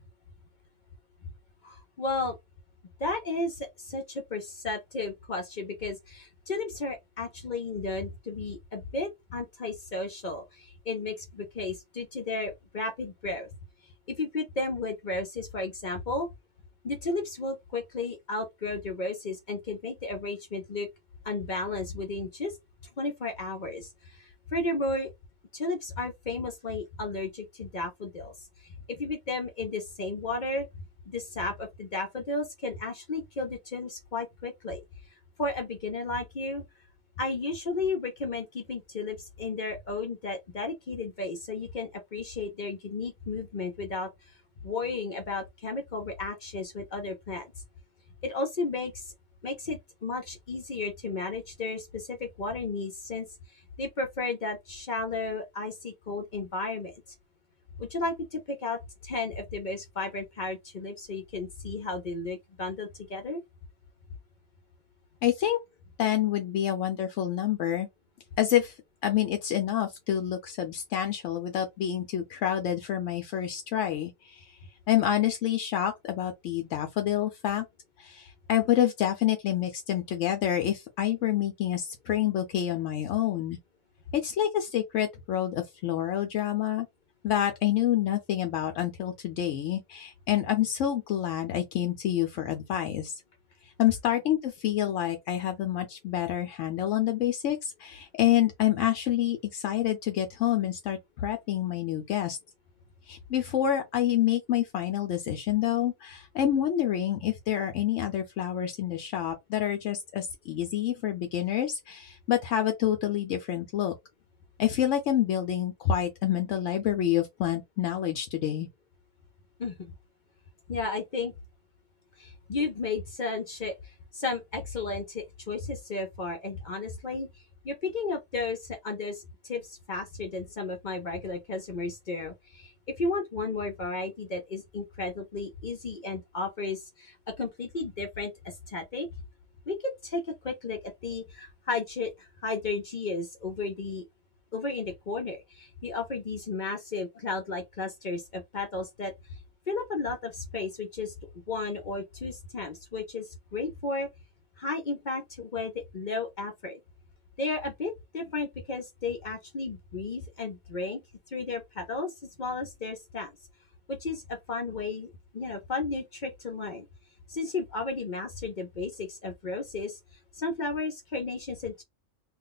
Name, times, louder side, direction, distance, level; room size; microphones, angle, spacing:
voice 1, 1.6-2.4 3.0-13.5 14.1-16.3 16.8-20.9 21.2-22.6 23.0-25.1 25.5-28.3 28.6-30.7 31.1-34.8 35.4-36.6 37.2-44.1 44.6-47.5 48.2-49.1 49.4-53.3 53.8-56.9 57.8-63.4 119.6-119.9 120.7-121.3 122.2-127.3 127.6-139.1 139.7-144.1 144.5-149.1 149.7-151.1 151.5-154.1 154.6-156.8 157.4-161.0 161.3-162.1 162.4-163.3 163.9-166.9 167.3-170.0 170.4-171.8, left 3 dB, 50° left, 0.7 m, -33 dB
voice 2, 65.2-65.6 66.0-67.9 68.4-68.7 69.0-74.5 74.9-77.6 78.0-83.6 84.1-86.9 87.2-93.2 93.8-102.4 103.1-113.9 114.6-118.7, left 11 dB, 80° left, 0.9 m, -27 dB
2.4 x 2.3 x 3.8 m
omnidirectional pair, 1.3 m